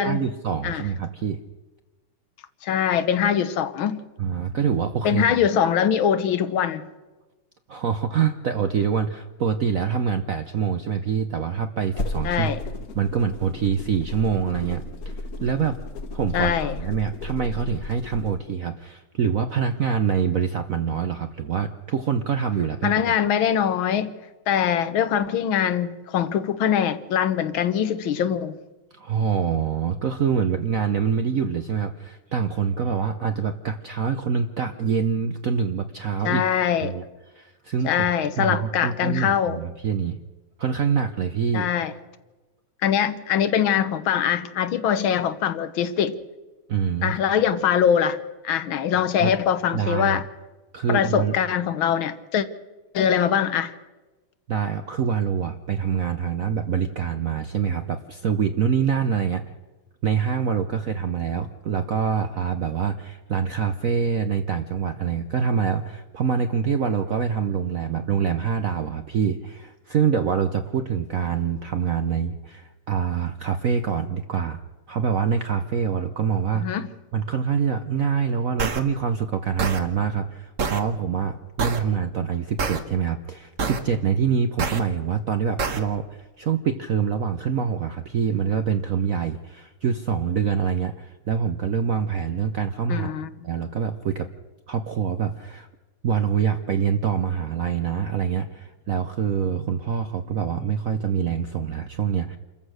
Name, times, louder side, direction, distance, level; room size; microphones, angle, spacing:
voice 1, 0.0-1.4 4.2-5.2 7.7-12.5 12.9-15.8 16.1-23.1 28.9-36.4 36.8-37.0 37.3-38.1 38.4-40.2 40.6-41.7 46.7-47.1 49.2-49.3 49.7-50.2 50.7-51.4 54.5-59.4 60.0-74.6 74.9-76.7 77.1-93.1 93.4-94.3 94.7-95.7 96.0-102.4, right 7 dB, 60° right, 0.9 m, -25 dB
voice 2, 2.6-4.0 5.0-6.9 12.2-12.6 16.3-16.8 22.8-24.1 24.5-28.6 36.2-37.0 37.8-39.6 41.5-41.9 42.8-46.2 47.0-48.2 48.4-50.2 50.9-52.5 52.9-53.7 76.5-76.9 92.9-93.3, left 8 dB, 70° left, 1.6 m, -22 dB
sound 1, 11.9-18.4, left 2 dB, 50° left, 1.5 m, -34 dB
Buncha Crunchy Snares, 78.6-78.8 79.6-79.8 80.6-80.8 81.6-81.8 82.6-82.8 83.6-83.8 84.6-84.8 85.6-85.8, right 5 dB, 45° right, 1.3 m, -26 dB
28.0 x 14.5 x 6.5 m
omnidirectional pair, 2.3 m